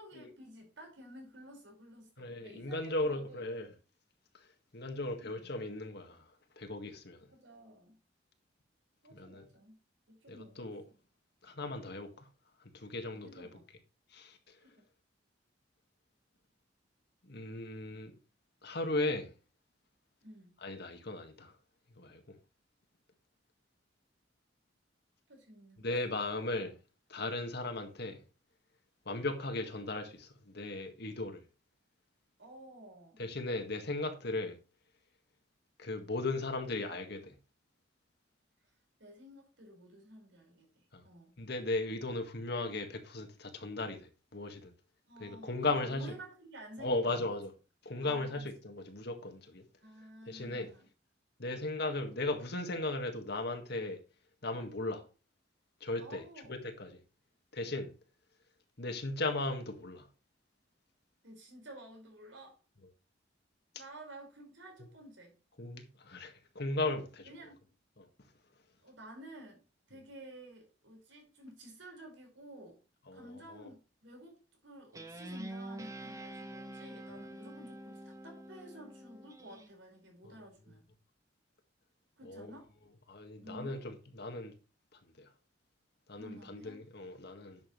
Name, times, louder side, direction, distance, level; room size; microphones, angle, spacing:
voice 1, 0.0-3.4 5.1-5.5 7.3-8.0 9.0-9.8 10.1-10.7 13.1-13.6 14.6-14.8 20.2-20.6 25.3-25.9 32.4-33.2 39.0-40.7 41.0-41.4 45.1-47.3 48.0-48.4 49.8-50.9 56.0-56.5 61.2-62.6 63.7-65.4 67.3-67.7 68.8-72.8 73.1-80.9 82.2-82.7 83.4-83.8 86.2-86.8, right 1 dB, 85° right, 5.1 m, -52 dB
voice 2, 2.2-3.7 4.7-6.2 6.6-7.3 9.1-9.4 10.3-10.8 11.4-12.3 12.7-13.5 14.1-14.4 17.2-18.1 18.6-19.3 20.6-21.5 22.0-22.4 25.8-26.7 27.1-28.2 29.1-31.4 33.2-34.6 35.8-37.3 40.9-41.0 41.4-44.7 45.2-46.1 46.8-47.5 47.9-49.6 50.3-50.7 51.4-54.0 54.4-55.0 55.8-56.2 56.5-57.0 57.5-57.9 58.8-60.1 65.6-67.3 68.0-68.1 73.1-73.7 80.2-80.4 82.3-82.5 83.1-84.5 85.2-85.3 86.1-87.6, left 2 dB, 60° left, 1.8 m, -37 dB
Guitar, 74.9-79.7, right 1 dB, 20° right, 1.1 m, -46 dB
11.0 x 7.5 x 3.2 m
head